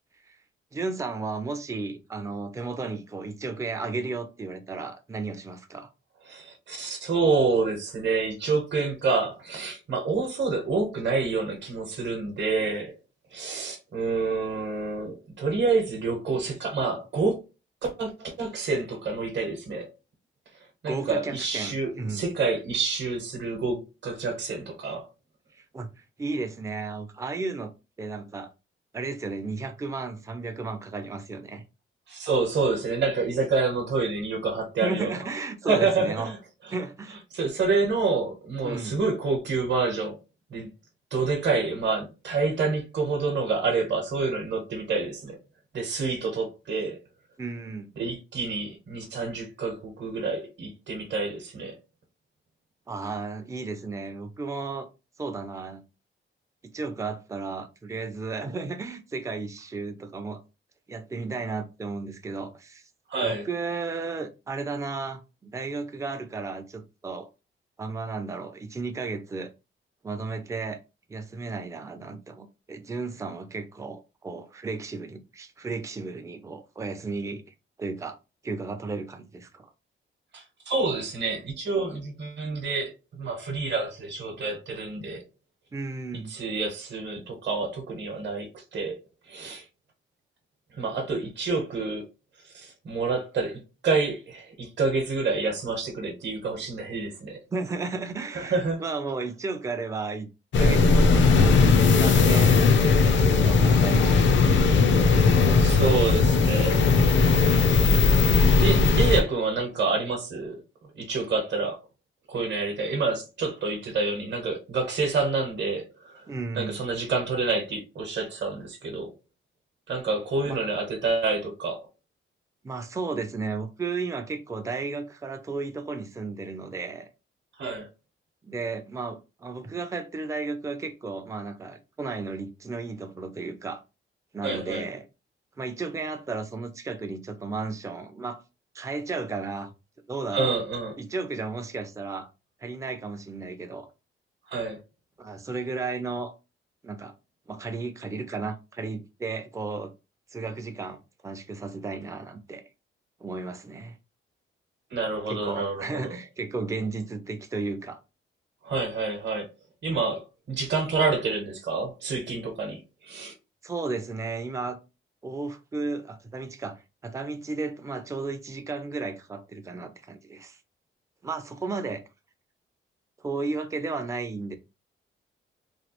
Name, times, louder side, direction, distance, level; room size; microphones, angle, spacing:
voice 1, 0.7-5.9 20.9-22.3 25.5-27.7 28.0-28.5 28.9-31.6 34.8-36.3 36.7-37.2 38.6-39.0 47.4-47.9 52.9-54.9 55.2-55.8 56.7-60.4 60.9-62.8 63.2-67.3 67.8-69.5 70.0-70.8 71.1-77.4 77.8-78.2 78.4-79.7 85.7-86.3 97.5-100.3 100.6-102.6 103.0-105.2 116.3-116.8 120.5-120.6 122.6-127.1 128.4-133.8 134.3-135.0 135.6-138.4 138.7-139.7 140.1-140.6 141.0-142.3 142.6-143.9 145.2-146.3 146.8-147.1 147.5-149.9 150.3-152.6 153.2-154.0 155.3-158.0 163.6-164.8 165.2-170.6 171.2-172.0 173.2-174.6, right 4 dB, 15° right, 0.4 m, -34 dB
voice 2, 6.3-13.0 13.3-17.4 17.8-19.9 20.8-25.1 32.1-35.2 35.6-36.4 37.3-40.2 40.5-40.7 41.1-45.4 45.7-47.0 48.0-51.8 63.1-63.5 80.3-85.2 86.3-89.0 89.3-89.6 90.8-92.1 92.4-97.4 98.3-98.8 105.4-106.9 108.6-110.6 110.9-111.8 112.3-116.3 116.6-119.1 119.9-121.9 127.6-127.9 134.4-134.9 140.3-140.9 144.5-144.8 154.9-156.2 158.6-159.5 159.8-163.3, right 4 dB, 55° right, 1.0 m, -28 dB
sound 1, 100.5-109.2, left 4 dB, 60° left, 0.5 m, -18 dB
3.1 x 2.3 x 2.9 m
wide cardioid pair, 125°, 21 cm